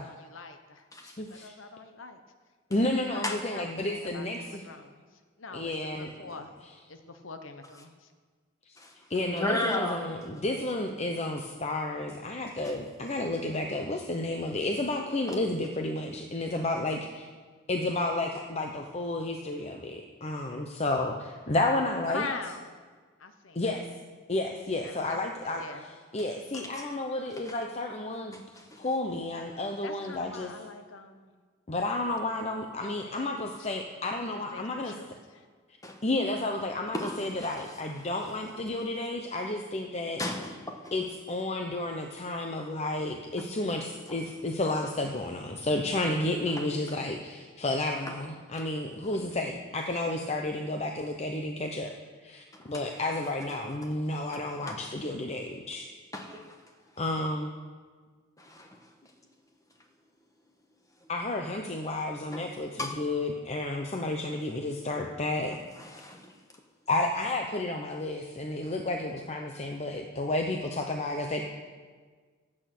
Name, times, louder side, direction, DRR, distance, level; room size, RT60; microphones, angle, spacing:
voice 1, 0.0-0.9 1.3-2.2 3.0-6.5 6.9-8.1 22.1-22.8 23.2-23.8 24.7-25.9 29.8-31.4 32.8-33.7 34.2-35.5, left 4 dB, 75° left, 8 dB, 1.0 m, -43 dB
voice 2, 1.2-1.5 2.7-4.6 5.5-6.1 8.7-8.8 9.1-17.3 17.7-22.3 23.5-23.8 24.3-25.6 26.1-28.4 28.8-30.5 31.7-34.9 36.0-40.2 40.9-51.9 52.2-55.9 57.0-57.6 61.1-65.6 66.9-71.4, left 2 dB, 35° left, 3 dB, 0.8 m, -31 dB
voice 3, 9.3-10.0 15.3-15.4 26.7-26.8 28.6-28.8 35.8-36.0 36.9-37.7 40.2-40.9 48.5-48.6 54.1-54.4 54.7-54.8 56.1-56.5 58.4-58.8 62.3-62.5 62.8-63.0 65.8-66.3, left 1 dB, 15° left, 3 dB, 1.5 m, -34 dB
15.0 x 8.9 x 6.1 m, 1.5 s
head